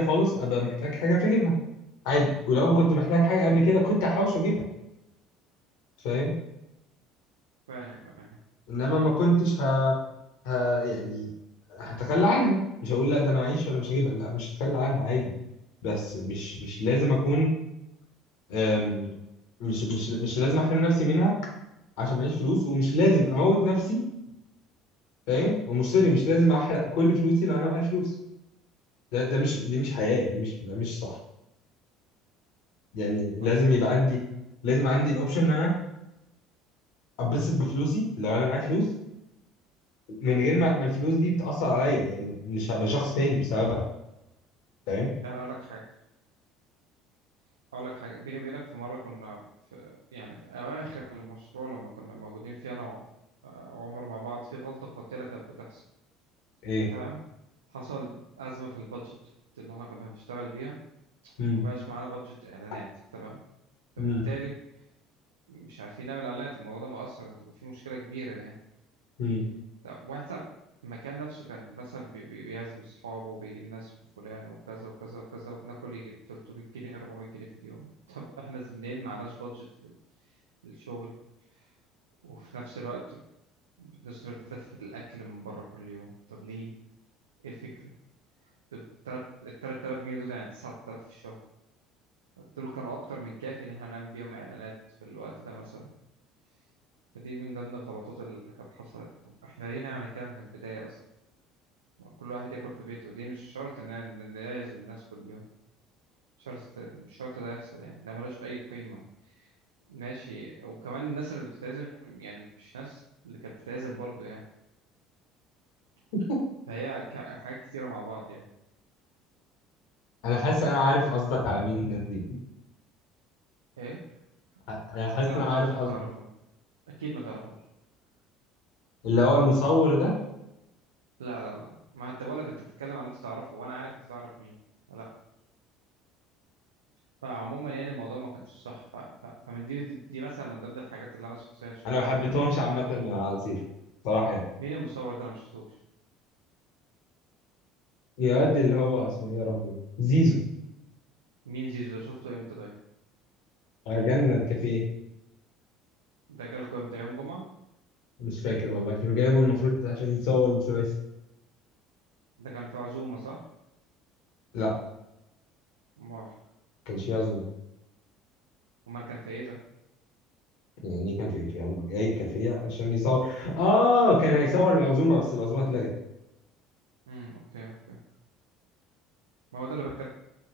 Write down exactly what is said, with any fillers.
خالص أبقى محتاج حاجة فاجيبها عادي، ولو كنت محتاج حاجة قبل كده كنت هحوش وأجيبها. فاهم؟ فاهم فاهم. إنما ما كنتش ه... ه... يعني هتخلى عنها. مش هقول لا ده أنا معيش ولا مش هجيبها، لا مش هتخلى عنها عادي. بس مش مش لازم أكون أم، مش مش مش لازم أحرم نفسي منها عشان معيش فلوس، ومش لازم أموت نفسي. فاهم؟ ومش سوري، مش لازم أحرق كل فلوسي لو أنا معايا فلوس. ده ده مش دي مش حياة، دي مش ده مش صح. يعني لازم يبقى عندي لازم عندي الاوبشن ان انا اتبسط بفلوسي لو انا معايا فلوس، من غير ما ما الفلوس دي بتأثر عليا، يعني مش هبقى شخص تاني بسببها. فاهم؟ يعني اقول لك حاجه اقول لك حاجه بيني وبينك، في مره كنا في يعني في اواخر المشروع لما كنا موجودين فيه انا و- آه، وعمر مع بعض، في غلطه قاتله كانت بتحصل. ايه. تمام. حصل ازمه في البادجت اللي احنا كنا بنشتغل بيها. مم. مبقاش معانا بادجت اعلانات. تمام. مم. فبالتالي مش عارفين نعمل اعلانات، الموضوع ده مؤثر، هتبقى في مشكله كبيره يعني. مم. طب واحد صاحب المكان نفسه كان مثلا بي- بي- بيعزم اصحابه وبيجيب ناس فلان وكذا وكذا وكذا، وبناكل يجي تلتمية جنيه اربعمية جنيه في اليوم. طب احنا اتنين معناش بادجت للشغل، وفي نفس الوقت بنصرف تفة الأكل من بره كل يوم. طب ليه؟ ايه الفكرة؟ دول التلات التلات آلاف جنيه دول يعني تسعة آلاف في الشهر. دول كانوا أكتر من كافي إن احنا نعمل بيهم إعلانات في الوقت ده مثلا. فدي من ضمن الغلطات اللي كانت حصلت. طب احنا ليه نعمل كده من البداية أصلا؟ ما كل واحد ياكل في بيته، دي مش شرط إن إن ده يعزم الناس كل يوم. مش شرط مش شرط ده يحصل يعني، ده ملوش أي قيمة. ماشي. وكمان الناس اللي بتتعزم يعني مش ناس اللي كانت بتتعزم برضه يعني. فهي ك- حاجات كتيرة مع بعض يعني. انا حاسس انا عارف قصدك على مين الناس دي. ايه؟ انا حاسس لا ان انا مش عارف مش قصدك. هتعرفهم. اكيد ما تعرفهمش. اللي هو المصور ده. لا لا لا، ما انت بقولك انت بتتكلم عن انت تعرفه، وانا عارف انت تعرف مين. لا. فعموما يعني الموضوع ما كانش صح. ف... ف... فمن دي, دي دي مثلا من ضمن الحاجات اللي انا شخصيا انا ما شايفها ان حبيتهمش عامه على سيف صراحه يعني. مين المصور ده؟ انا مشفتوش. يود اللي هو اسمه ايه يا ربي، زيزو. مين زيزو ده؟ شفته امتى طيب؟ جنة الكافيه. ده جالكوا امتى؟ يوم جمعة؟ مش فاكر والله، كانوا جايبه المفروض عشان يتصور بثلاثي. ده كان في عزومة صح؟ لا، امال؟ كانش يعزم. امال كان في ايه ده؟ يعني كان في في جايب كافيه عشان يصور. اه كان هيصور العزومه بس العزومه اتلغت. امم اوكي اوكي. ما هو ده اللي بتكلم.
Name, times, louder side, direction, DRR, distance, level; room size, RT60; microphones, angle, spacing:
voice 1, 0.0-1.6 2.0-4.5 6.0-6.3 8.7-10.0 10.4-11.3 11.7-15.3 15.8-17.5 18.5-19.1 19.6-21.3 22.0-24.1 25.3-28.1 29.1-31.2 32.9-34.2 34.6-35.8 37.2-38.9 40.2-43.8 44.9-45.1 56.6-56.9 61.4-61.6 64.0-64.2 69.2-69.4 116.3-116.4 120.2-122.2 124.7-125.9 129.0-130.1 141.8-143.6 144.0-144.4 148.2-150.4 153.9-154.8 158.2-160.9 164.5-164.7 166.9-167.4 170.8-175.9, left 1 dB, 65° left, -1 dB, 0.9 m, -25 dB
voice 2, 7.7-8.3 33.4-33.7 45.2-45.9 47.7-49.4 49.7-53.0 53.4-55.8 56.9-57.2 57.7-59.2 59.5-60.8 61.6-63.4 64.0-64.5 65.5-68.5 69.8-70.5 70.8-73.9 74.2-79.9 80.6-81.1 81.5-81.7 82.2-83.2 83.8-86.7 87.4-87.9 88.7-91.4 92.4-94.7 95.0-95.9 97.1-101.0 102.0-105.4 106.4-109.5 109.9-114.5 116.7-118.4 123.8-124.2 125.2-126.3 126.9-127.6 131.2-134.6 134.9-135.1 137.2-142.7 144.6-145.7 151.4-152.7 156.3-157.5 162.4-163.4 166.0-166.3 168.9-169.6 177.1-178.0 179.5-180.1, right 3 dB, 80° right, -2 dB, 0.4 m, -39 dB
3.4 x 2.4 x 2.9 m, 0.86 s
figure-of-eight pair, 60°, 0 cm